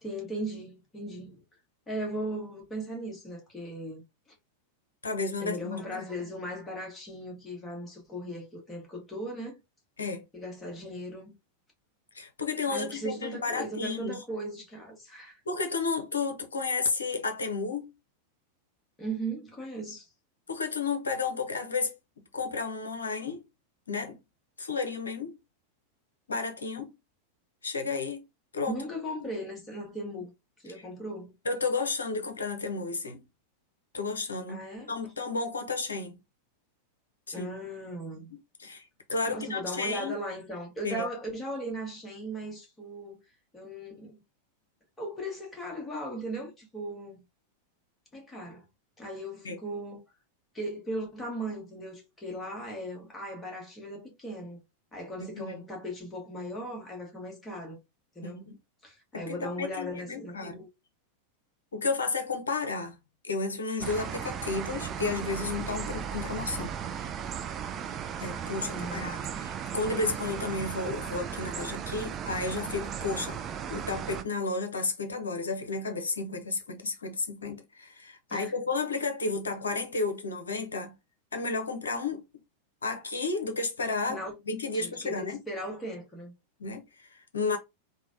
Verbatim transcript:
Sim, entendi, entendi. É, eu vou vou pensar nisso, né, porque Talvez uma é das melhor comprar, às vezes, o mais baratinho que vai me socorrer aqui o tempo que eu tô, né, é, e gastar dinheiro. porque tem Ai, loja eu que preciso de vende uns tanta coisa, eu quero tanta baratinhos. coisa de casa. Porque tu não, tu, tu conhece a Temu? Uhum, conheço. Por que tu não pega um pouco, às vezes comprar um online, né? Fuleirinho mesmo, baratinho. Chega aí, pronto. Nunca comprei nessa, na Temu. Você já comprou? Eu tô gostando de comprar na Temu, assim. Tô gostando. Ah, é? Tão, tão bom quanto a Shein. Sim. Ah, Claro que nossa, eu vou na dar uma olhada Shein, lá então. Eu é, já, eu já olhei na Shein, mas, tipo, eu não... o preço é caro igual, entendeu? Tipo, é caro. Aí eu é, fico porque- pelo tamanho, entendeu? Tipo, porque lá é, ah, é baratinho, mas é pequeno. Aí quando você quer um uhum, tapete um pouco maior, aí vai ficar mais caro, entendeu? uhum. É Aí eu porque vou dar uma tapete olhada é nessa meio na caro. Temu. O que eu faço é comparar. Eu entro nos dois aplicativos e às vezes não tá um pouco em promoção. É, poxa, não é. Como de vez em quando eu também vou, vou aqui na loja aqui, aí eu já fico, poxa, o tapete na loja tá cinquenta dólares. Aí fica na cabeça, cinquenta, cinquenta, cinquenta, cinquenta. Aí se eu for no aplicativo, tá quarenta e oito e noventa, é melhor comprar um aqui do que esperar Final, vinte dias para do que chegar, né? esperar o tempo, né? Né?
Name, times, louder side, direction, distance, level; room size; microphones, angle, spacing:
voice 1, 0.0-1.4 1.9-4.0 5.4-9.6 10.3-11.3 12.7-15.4 19.0-20.1 28.7-30.3 30.6-31.3 34.5-34.9 37.3-38.3 39.2-43.2 43.5-44.2 45.0-47.2 48.1-48.7 49.0-50.0 50.5-54.6 54.9-57.8 58.1-58.4 58.8-60.7 68.6-69.2 78.3-78.5 84.1-84.3 84.7-86.3, right 1 dB, 15° left, 1.1 m, -37 dB
voice 2, 5.0-6.0 10.0-10.3 12.1-14.2 15.5-17.9 20.5-22.0 22.3-23.4 23.9-24.2 24.6-25.4 26.3-26.9 27.6-28.2 28.5-28.8 29.2-29.3 30.7-30.9 31.4-33.2 33.9-36.2 37.3-37.5 38.6-38.8 39.1-40.1 40.8-41.1 49.4-49.6 55.2-55.6 58.2-58.6 59.1-60.6 61.7-63.0 63.2-67.1 68.2-73.4 73.7-80.9 81.3-82.2 82.8-85.4 86.6-87.6, left 4 dB, 70° left, 0.6 m, -32 dB
sound 1, 63.8-74.2, right 8 dB, 30° right, 0.3 m, -36 dB
3.1 x 2.1 x 2.5 m
figure-of-eight pair, 90°, 0 cm